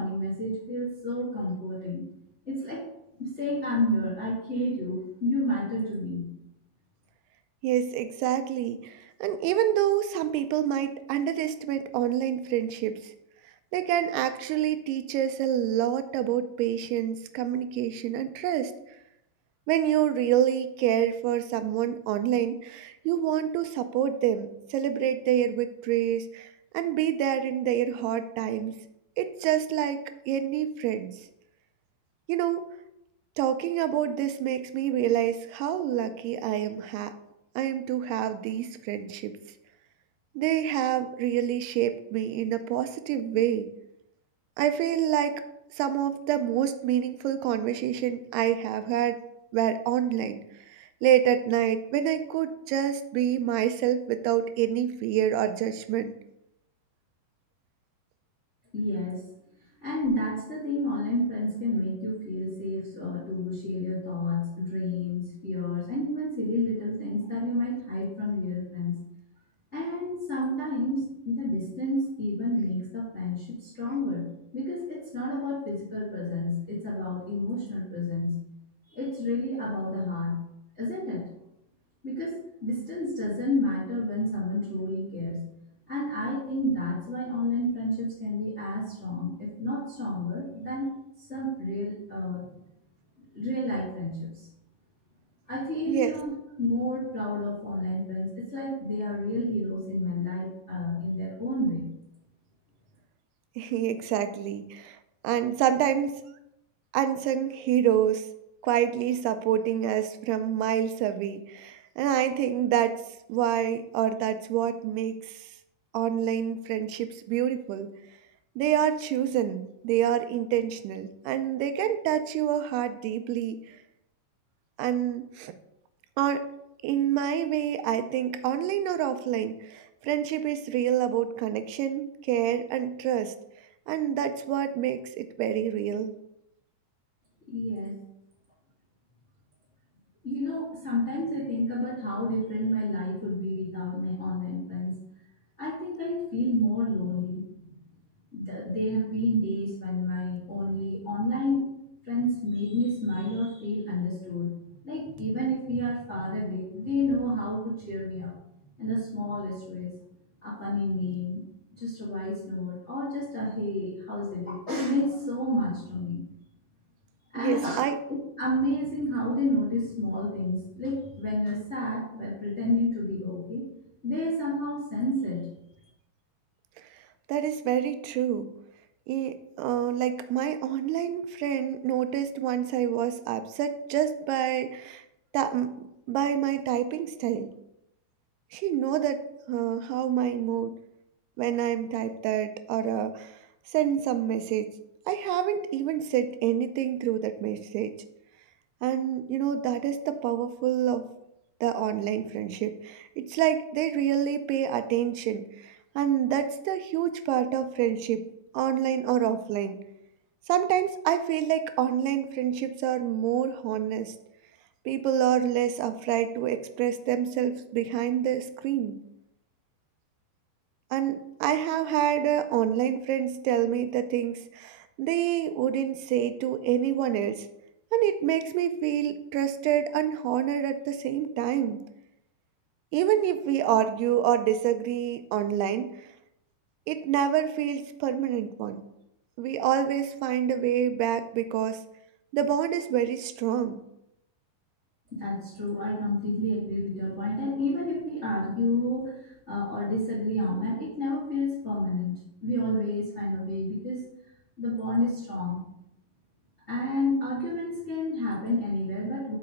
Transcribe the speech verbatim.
message feels so comforting. It's like saying, I'm here, I care you, you matter to me. Yes, exactly. And even though some people might underestimate online friendships, they can actually teach us a lot about patience, communication, and trust. When you really care for someone online, you want to support them, celebrate their victories, and be there in their hard times. It's just like any friends. You know, talking about this makes me realize how lucky I am ha- I am to have these friendships. They have really shaped me in a positive way. I feel like some of the most meaningful conversation I have had were online, late at night when I could just be myself without any fear or judgment. Yes. And that's the thing, online friends can make you feel safe uh, to share your thoughts, dreams, fears, and even silly little things that you might hide from real friends. And sometimes the distance even makes the friendship stronger because it's not about physical presence, it's about emotional presence. It's really about the heart, isn't it? Because distance doesn't matter when someone truly cares. And I think that's why online friendships can be as strong, if not stronger, than some real, uh, real life friendships. I feel Yes, uh, more proud of online friends. It's like they are real heroes in my life uh, in their own way. exactly. And sometimes unsung heroes quietly supporting us from miles away. And I think that's why, or that's what makes online friendships beautiful. They are chosen, they are intentional, and they can touch your heart deeply. And or in my way, I think online or offline, friendship is real about connection, care, and trust. And that's what makes it very real. Yes. You know, sometimes I think about how different my life would be without my online friends. I think I'd feel more lonely. Th- There have been days when my only online friends made me smile or feel understood. Like, even if we are far away, they know how to cheer me up in the smallest ways. A funny meme, just a voice note, or just a hey, how's it? It means so much to me. And Yes, I it's amazing how they notice small things. Like when you're sad while pretending to be okay, they somehow sense it. that is very true. E- uh, like my online friend noticed once I was upset just by ta- by my typing style. She know that uh, how my mood when I'm typed that or uh, send some message. I haven't even said anything through that message, and you know that is the powerful of the online friendship. It's like they really pay attention, and that's the huge part of friendship, online or offline. Sometimes I feel like online friendships are more honest. People are less afraid to express themselves behind the screen. And I have had uh, online friends tell me the things they wouldn't say to anyone else. And it makes me feel trusted and honored at the same time. Even if we argue or disagree online, it never feels permanent one. We always find a way back because the bond is very strong. That's true. I completely agree with your point. And even if we argue uh, or disagree online, it never feels permanent. We always find a way because the bond is strong. And arguments can happen anywhere, but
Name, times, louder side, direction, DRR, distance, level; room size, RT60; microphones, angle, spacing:
voice 1, 0.0-2.0 2.4-2.8 3.2-6.3 58.7-59.2 59.8-69.0 69.7-74.3 74.5-78.4 78.9-80.4 80.8-81.3 82.0-85.4 85.9-90.9 91.3-92.5 93.3-94.5 95.5-96.3 96.6-101.9 137.5-138.0 140.2-144.9 145.6-147.8 148.3-151.6 152.0-158.3 158.8-159.9 160.4-161.4 161.7-166.2 167.3-173.6 174.0-175.5 245.1-254.0 254.6-255.6 256.7-259.3, left 1 dB, 70° left, -7 dB, 0.6 m, -30 dB
voice 2, 7.6-13.1 13.7-18.7 19.7-28.7 29.2-31.1 32.3-32.6 33.4-37.1 37.6-39.3 40.4-43.7 44.6-45.4 45.7-49.2 49.5-50.4 50.7-56.1 95.9-96.1 103.6-105.0 105.2-106.2 106.9-108.3 108.6-113.0 113.3-115.5 115.9-117.9 118.6-123.8 124.8-125.5 126.2-126.5 126.8-133.3 133.9-136.1 167.4-168.0 177.3-178.5 179.1-185.0 185.3-187.5 188.5-190.7 191.4-193.3 193.7-194.7 195.1-197.9 198.8-201.0 201.6-208.2 208.5-209.8 210.5-214.2 214.9-219.0 220.9-227.5 227.9-231.8 232.9-236.0 236.9-238.8 239.4-241.8 242.3-243.8, right 10 dB, 85° right, 9 dB, 2.5 m, -27 dB
5.8 x 5.6 x 5.2 m, 0.82 s
omnidirectional pair, 4.7 m